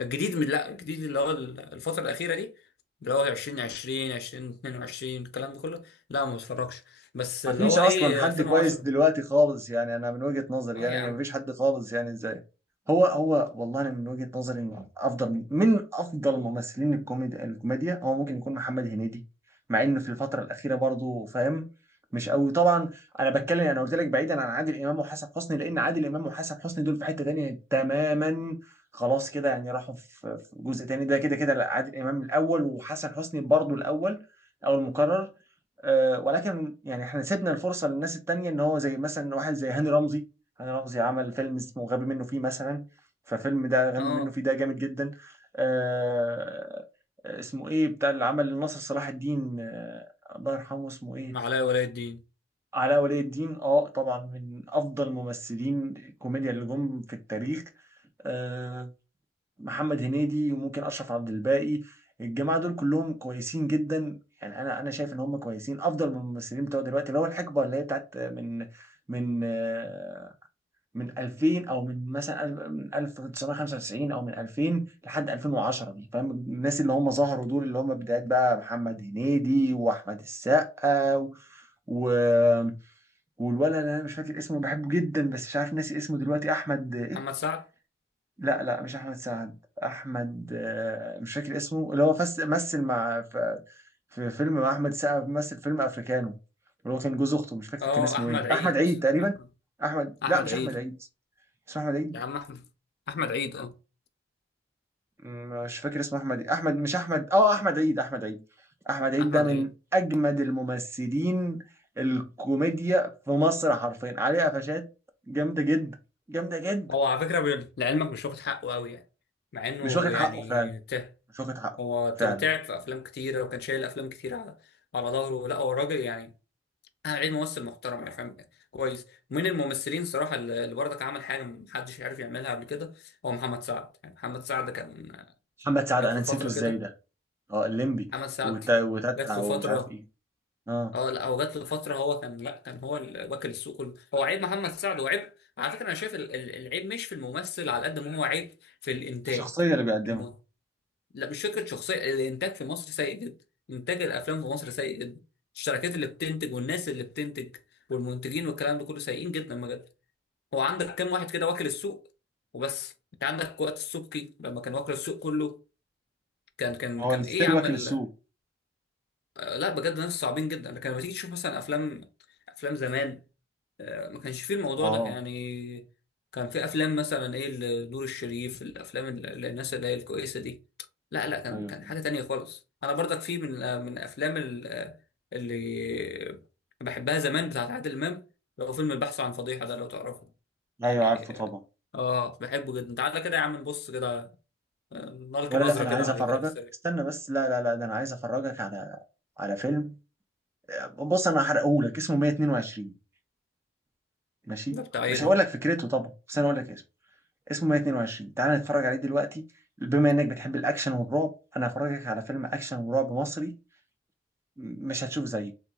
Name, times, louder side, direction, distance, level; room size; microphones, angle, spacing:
voice 1, 0.0-2.5 3.0-8.7 10.8-11.2 44.0-44.3 51.2-52.2 87.1-87.6 97.8-98.7 100.2-100.7 102.1-102.7 103.1-103.8 109.2-109.7 116.9-119.0 119.5-121.1 121.8-124.5 124.9-126.3 127.0-128.4 128.7-129.0 129.3-132.9 133.2-135.2 136.0-136.8 138.1-138.7 139.2-139.9 140.9-145.3 145.6-148.5 148.8-149.5 150.1-150.3 151.1-153.4 153.7-155.2 155.6-157.6 157.9-159.8 160.5-162.0 162.5-162.9 163.2-165.6 166.6-168.0 169.4-172.1 172.6-173.2 173.8-175.9 176.3-180.6 181.1-184.9 185.3-186.4 186.8-188.2 188.6-190.2 191.9-194.3 194.9-196.7 204.7-205.3, left 5 dB, 65° left, 0.4 m, -31 dB
voice 2, 7.5-12.4 12.9-19.2 19.7-21.7 22.1-28.6 28.9-34.2 34.6-35.3 35.8-40.2 40.6-42.9 43.3-46.8 47.2-50.0 50.3-51.4 52.7-57.6 58.2-58.9 59.6-61.9 62.2-68.7 69.1-70.3 70.9-82.8 83.4-87.2 88.4-93.6 94.1-96.4 96.8-99.4 99.8-101.0 101.7-102.2 105.2-108.4 108.9-111.6 112.0-114.9 115.3-116.0 116.3-116.9 119.8-120.7 121.4-121.8 122.2-122.4 135.6-136.9 137.5-138.1 138.4-140.0 140.7-140.9 149.3-150.2 167.0-168.1 174.8-175.1 181.5-181.7 190.8-191.6 195.5-196.5 196.8-199.0 199.4-199.9 200.7-202.9 204.5-204.8 205.1-206.8 207.5-209.4 209.8-213.6 214.6-215.5, right 1 dB, 15° right, 0.4 m, -27 dB
3.4 x 2.9 x 2.2 m
head